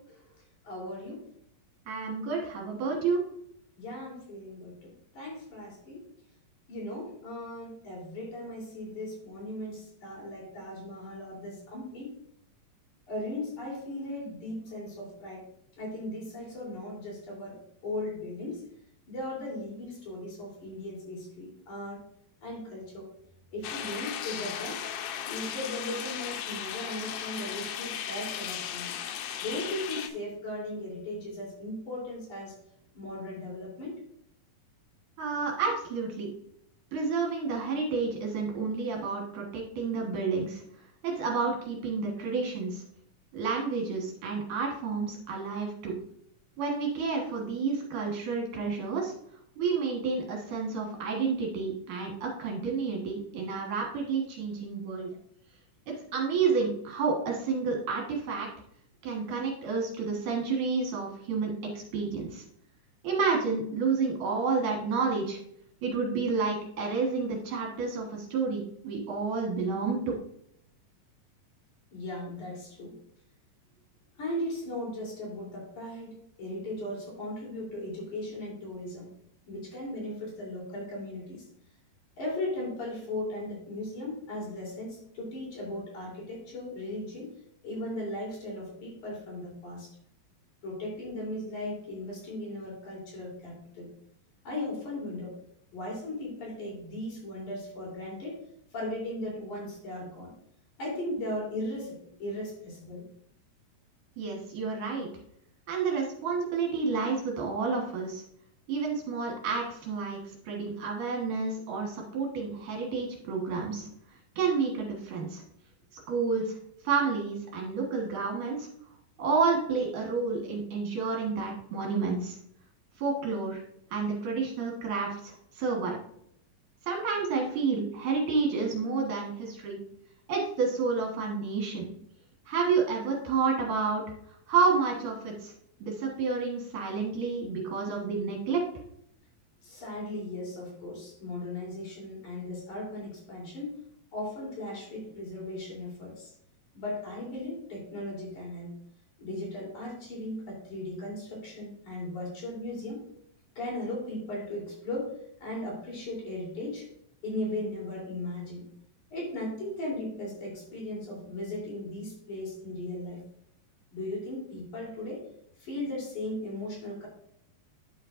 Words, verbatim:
How are you? I'm good. How about you? Yeah, I'm feeling good too. Thanks for asking. You know, um, every time I see these monuments ta- like Taj Mahal or this Hampi ruins, I feel a deep sense of pride. I think these sites are not just our old buildings; they are the living stories of Indians' history, art, and culture. If we don't protect them, future generation might never understand the richness of our past. Don't you think safeguarding heritage is as important as modern development? Uh, absolutely. Preserving the heritage isn't only about protecting the buildings, it's about keeping the traditions, languages, and art forms alive too. When we care for these cultural treasures, we maintain a sense of identity and a continuity in our rapidly changing world. It's amazing how a single artifact can connect us to the centuries of human experience. Imagine losing all that knowledge. It would be like erasing the chapters of a story we all belong to. Yeah, that's true. And it's not just about the pride, heritage also contribute to education and tourism, which can benefit the local communities. Every temple, fort, and that museum has lessons to teach about architecture, religion, even the lifestyle of people from the past. Protecting them is like investing in our cultural capital. I often wonder why some people take these wonders for granted, forgetting that once they are gone. I think they are irres- irreplaceable. Yes, you are right. And the responsibility lies with all of us. Even small acts like spreading awareness or supporting heritage programs can make a difference. Schools, families, and local governments all play a role in ensuring that monuments, folklore, and the traditional crafts survive. Sometimes I feel heritage is more than history, it's the soul of our nation. Have you ever thought about how much of it's disappearing silently because of the neglect? Sadly, yes, of course. Modernization and this urban expansion often clash with preservation efforts. But I believe technology can help. Digital archiving, a three D construction, and virtual museum can allow people to explore and appreciate heritage in a way never imagined. It nothing can replace the experience of visiting these places in real life. Do you think people today feel the same emotional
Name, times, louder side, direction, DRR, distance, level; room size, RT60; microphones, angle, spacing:
voice 1, 0.6-1.2 3.8-6.0 6.7-12.1 13.1-15.4 15.8-18.6 19.1-22.0 22.4-23.1 23.5-24.8 25.2-28.9 29.4-32.6 32.9-34.0 71.9-72.9 74.2-79.1 79.5-81.4 82.2-87.3 87.6-89.9 90.6-93.9 94.4-95.4 95.7-98.4 98.7-100.3 100.8-103.0 139.6-143.8 144.1-146.3 146.7-148.7 149.2-153.0 153.6-155.1 155.4-156.9 157.2-158.7 159.1-163.2 163.9-165.2 165.6-167.1, left 1 dB, 60° left, -4 dB, 4.6 m, -37 dB
voice 2, 1.9-3.2 35.2-36.3 36.9-40.6 41.0-42.8 43.3-46.0 46.6-49.1 49.6-55.1 55.9-58.5 59.0-62.4 63.0-65.4 65.8-70.2 104.2-105.1 105.7-108.2 108.7-113.9 114.4-115.4 116.1-116.6 116.8-118.7 119.2-122.4 123.0-123.6 123.9-126.0 126.8-129.8 130.3-131.9 132.5-134.0 134.5-135.5 135.8-138.6, right 4 dB, 65° right, -1 dB, 2.8 m, -30 dB
sound 1, 23.6-30.1, left 9 dB, 90° left, 2.5 m, -36 dB
10.5 x 6.5 x 2.5 m, 0.72 s
omnidirectional pair, 4.1 m